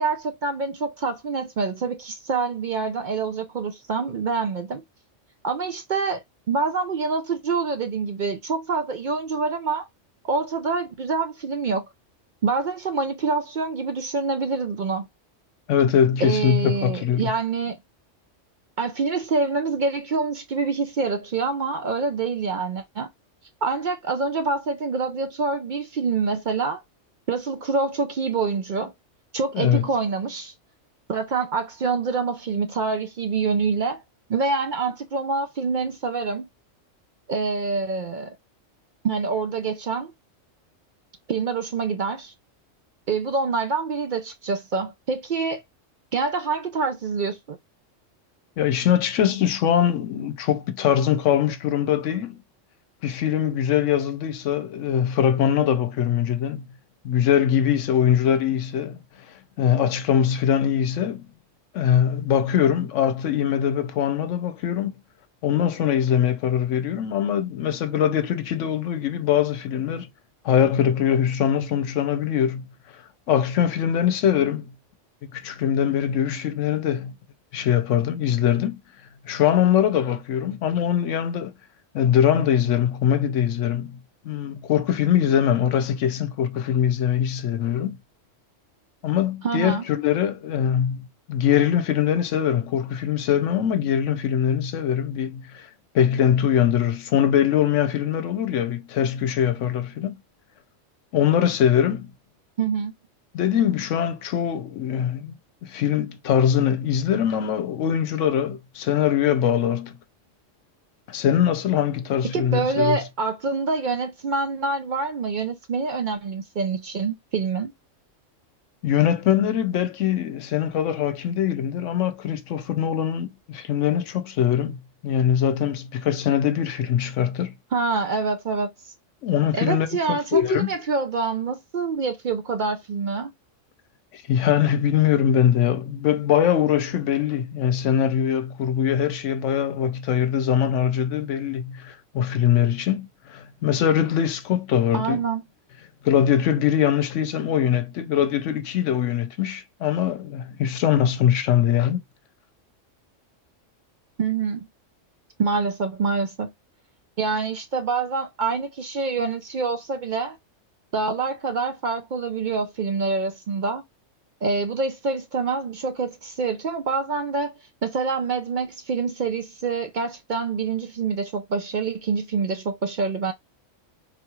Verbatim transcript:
gerçekten beni çok tatmin etmedi. Tabii kişisel bir yerden ele alacak olursam beğenmedim. Ama işte bazen bu yanıltıcı oluyor dediğin gibi. Çok fazla iyi oyuncu var ama ortada güzel bir film yok. Bazen işte manipülasyon gibi düşünebiliriz bunu. Evet evet, kesinlikle Ee, katılıyorum. yani, yani filmi sevmemiz gerekiyormuş gibi bir his yaratıyor ama öyle değil yani. Ancak az önce bahsettiğim Gladiator bir film mesela, Russell Crowe çok iyi bir oyuncu. Çok epik Evet. oynamış. Zaten aksiyon drama filmi tarihi bir yönüyle. Ve yani antik Roma filmlerini severim. Ee, hani orada geçen filmler hoşuma gider. Ee, bu da onlardan biriydi açıkçası. Peki genelde hangi tarz izliyorsun? Ya işin açıkçası şu an çok bir tarzım kalmış durumda değil. Bir film güzel yazıldıysa e, fragmanına da bakıyorum önceden. Güzel gibiyse, oyuncular iyiyse, e, açıklaması falan iyiyse e, bakıyorum. Artı IMDb puanına da bakıyorum. Ondan sonra izlemeye karar veriyorum. Ama mesela Gladiator ikide olduğu gibi bazı filmler hayal kırıklığıyla, hüsranla sonuçlanabiliyor. Aksiyon filmlerini severim. Küçüklüğümden beri dövüş filmlerini de şey yapardım, izlerdim. Şu an onlara da bakıyorum. Ama onun yanında e, dram da izlerim, komedi de izlerim. Hmm, korku filmi izlemem. Orası kesin, korku filmi izlemeyi hiç sevmiyorum. Ama Hı diğer hı. türlere e, gerilim filmlerini severim. Korku filmi sevmem ama gerilim filmlerini severim. Bir beklenti uyandırır. Sonu belli olmayan filmler olur ya, bir ters köşe yaparlar filan. Onları severim. Hı hı. Dediğim gibi şu an çoğu e, film tarzını izlerim ama oyunculara, senaryoya bağlı artık. Senin nasıl, hangi tarz Peki filmleri böyle seversin? aklında yönetmenler var mı? Yönetmeni önemli mi senin için filmin? Yönetmenleri belki senin kadar hakim değilimdir ama Christopher Nolan'ın filmlerini çok severim. Yani zaten biz birkaç senede bir film çıkartır. Ha, evet evet. Onun Evet filmlerini çok ya, çok film severim. yapıyor adam. Nasıl yapıyor bu kadar filmi? Yani bilmiyorum ben de ya. Ba- Bayağı uğraşıyor belli. Yani senaryoya, kurguya, her şeye bayağı vakit ayırdı, zaman harcadığı belli o filmler için. Mesela Ridley Scott da vardı. Aynen. Gladiator biri yanlış değilsem o yönetti. Gladiator ikiyi de o yönetmiş. Ama hüsranla sonuçlandı yani. Hı hı. Maalesef maalesef. Yani işte bazen aynı kişi yönetiyor olsa bile dağlar kadar fark olabiliyor filmler arasında. Ee, bu da ister istemez bir şok etkisi yaratıyor ama bazen de mesela Mad Max film serisi gerçekten birinci filmi de çok başarılı, ikinci filmi de çok başarılı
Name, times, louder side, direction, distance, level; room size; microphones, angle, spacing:
voice 1, 0.0-4.8 5.4-9.9 10.3-11.8 12.4-15.1 16.2-17.8 18.8-23.1 23.6-26.8 27.3-28.9 29.3-30.5 31.1-34.0 34.3-36.5 37.3-38.3 39.0-40.1 41.3-42.3 43.1-45.6 46.1-47.6 89.4-89.8 102.6-102.9 112.2-117.7 127.7-128.7 129.5-133.3 144.9-145.4 154.2-154.7 155.4-156.5 157.2-160.4 160.9-163.8 164.4-167.5 167.8-173.3, right 4 dB, 60° right, 0.5 m, -26 dB
voice 2, 15.7-17.3 29.5-29.9 48.6-52.4 53.0-56.6 57.0-59.0 59.6-61.2 61.7-64.9 65.4-70.1 70.4-72.6 73.3-74.7 75.3-77.1 77.5-78.8 79.2-81.5 81.9-84.0 84.2-88.0 89.0-95.7 95.9-100.1 101.1-102.1 103.3-105.4 105.6-109.9 111.1-113.0 118.8-127.5 129.2-130.7 134.1-145.2 146.0-152.0, left 9 dB, 75° left, 1.0 m, -22 dB
4.1 x 2.3 x 3.0 m
omnidirectional pair, 1.3 m